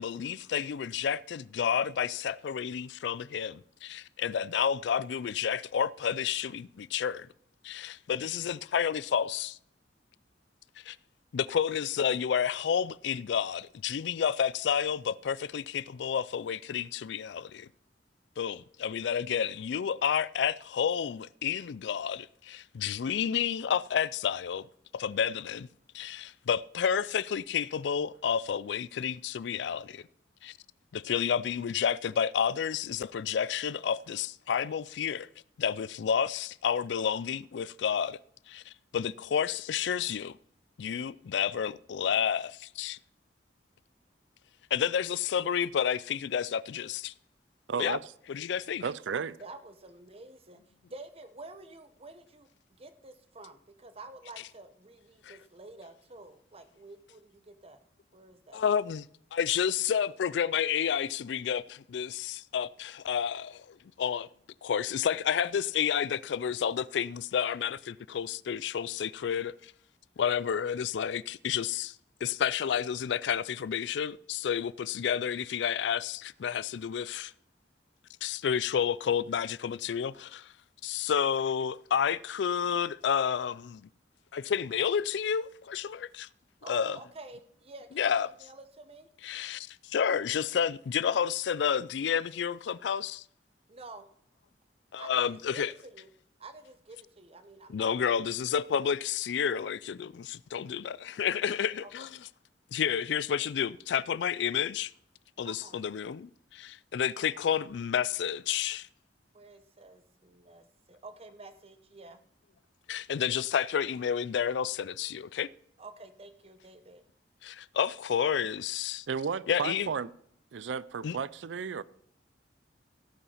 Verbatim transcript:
belief that you rejected God by separating from him, and that now God will reject or punish you in return. But this is entirely false. The quote is, uh, you are at home in God, dreaming of exile, but perfectly capable of awakening to reality. Boom. I'll read that again. You are at home in God, dreaming of exile, of abandonment, but perfectly capable of awakening to reality. The feeling of being rejected by others is a projection of this primal fear that we've lost our belonging with God. But the Course assures you, you never left. And then there's a summary, but I think you guys got the gist. Oh, yeah. What did you guys think? That's great. That was amazing. David, where were you, where did you get this from? Because I would like to reread this later too. Like, where, where did you get that? Where is that? Um, I just uh, programmed my A I to bring up this up uh, on the Course. It's like I have this A I that covers all the things that are metaphysical, spiritual, sacred, whatever. And it's like, it just, it specializes in that kind of information. So it will put together anything I ask that has to do with spiritual, occult, magical material. So I could, um, I can email it to you, question mark? Oh, uh, okay, yeah. Can yeah. you email it to me? Sure, just, uh, do you know how to send a D M here on Clubhouse? No. Um, okay. I can just give it to you. I mean, I'm no, girl, this is a public seer. Like, don't do that. Okay. Here, here's what you do. Tap on my image on this uh-huh. on the room. And then click on message. Where it says message. Okay, message, yeah. And then just type your email in there and I'll send it to you, okay? Okay, thank you, David. Of course. And what yeah, platform? You, is that Perplexity or?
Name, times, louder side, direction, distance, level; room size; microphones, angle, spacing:
voice 1, 0.0-7.3 7.6-9.6 10.8-11.0 11.3-17.7 18.4-24.7 24.9-25.7 25.9-30.1 30.4-30.6 30.9-35.3 35.6-38.2 38.5-40.4 40.8-43.0 44.7-47.1 47.8-48.0 48.3-48.9 55.2-55.4 58.5-64.3 64.6-69.7 70.2-72.0 72.2-77.3 78.2-80.5 80.8-83.9 84.3-86.3 86.7-87.0 88.0-88.5 89.2-93.2 94.9-95.7 97.7-102.2 102.7-104.9 105.4-108.9 112.9-115.5 117.4-119.1 119.5-119.9 121.0-121.2, left 8 dB, 70° left, 0.4 m, -30 dB
voice 2, 47.7-48.0 48.8-49.4 119.1-120.1 120.5-121.8, right 6 dB, 90° right, 0.5 m, -33 dB
voice 3, 49.4-50.6 50.9-57.8 58.1-58.6 86.6-88.1 88.4-89.1 93.7-94.1 94.9-96.1 96.4-98.0 101.8-101.9 105.4-105.8 109.3-112.2 115.8-117.0, right 2 dB, 35° right, 1.0 m, -49 dB
17.0 x 5.6 x 5.6 m
head